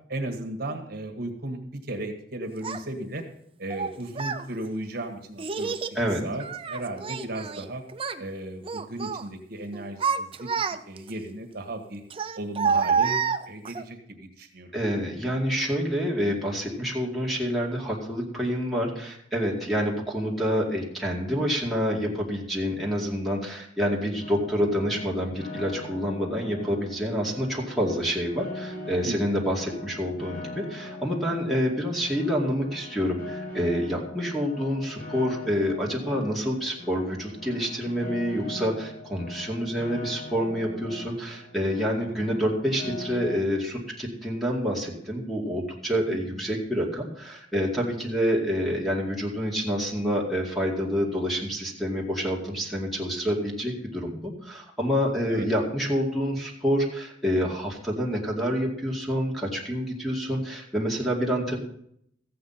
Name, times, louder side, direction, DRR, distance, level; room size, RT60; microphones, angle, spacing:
voice 1, 0.1-3.2 3.6-5.9 6.2-7.8 8.2-12.0 12.4-14.7 29.0-29.4 42.0-42.2 46.1-46.4 55.3-55.5, right 1 dB, 55° right, 3 dB, 1.6 m, -35 dB
Child speech kid speaking, 2.6-2.8 3.7-4.4 5.4-6.0 6.4-7.7 7.9-8.2 8.6-9.2 9.7-11.1 12.1-13.8, right 6 dB, 30° right, 0.6 m, -28 dB
voice 2, 14.7-61.6, equal, ahead, -1 dB, 2.3 m, -27 dB
Piano, 24.2-43.4, left 2 dB, 60° left, 6.3 m, -41 dB
14.5 x 8.7 x 5.8 m, 0.72 s
head